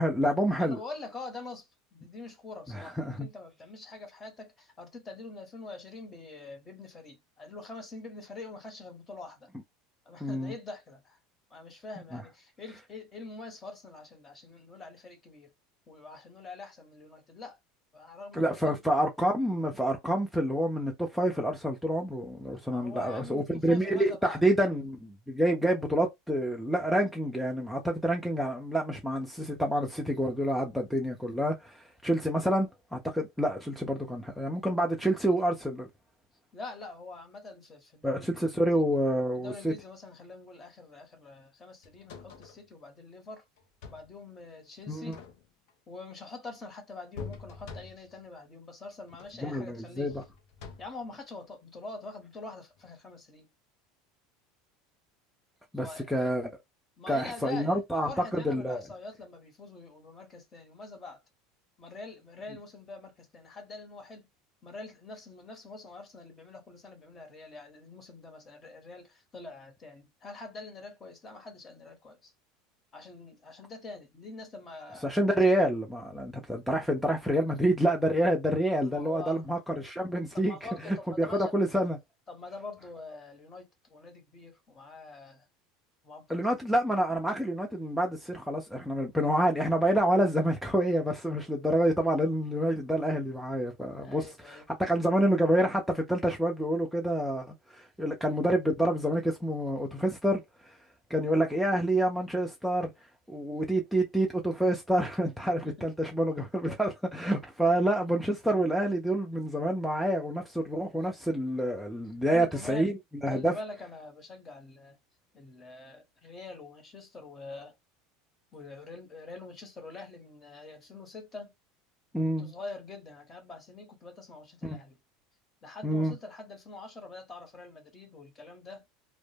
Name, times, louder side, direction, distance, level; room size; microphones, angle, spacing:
voice 1, 0.0-0.8 2.7-3.3 10.2-10.5 12.1-12.2 18.3-35.9 38.0-39.7 44.9-45.2 49.4-50.2 55.7-56.5 57.1-58.8 75.0-80.6 80.9-82.0 86.3-100.8 101.1-102.9 103.3-113.0 113.2-113.5 122.1-122.5 124.6-124.8 125.8-126.1, right 1 dB, ahead, 0.5 m, -28 dB
voice 2, 0.6-9.5 10.0-11.2 11.5-15.5 15.9-17.6 17.9-18.7 22.6-24.4 36.5-38.8 39.3-43.4 43.9-45.2 45.9-50.2 50.8-53.5 55.8-56.3 57.0-61.2 61.8-64.3 64.6-72.3 72.9-75.2 78.9-79.5 80.3-81.5 82.3-85.4 86.0-86.5 94.0-94.6 105.6-105.9 106.6-106.9 112.3-113.0 113.3-115.0 115.3-117.7 118.5-121.5 122.2-125.0 125.6-128.8, left 3 dB, 30° left, 1.1 m, -45 dB
sound 1, 41.8-42.6 43.6-44.2 45.0-45.7 47.2-48.2 49.1-49.5 50.1-51.1 52.8-52.9, left 5 dB, 70° left, 0.6 m, -45 dB
2.1 x 2.0 x 3.3 m
hypercardioid pair, 95°, 0 cm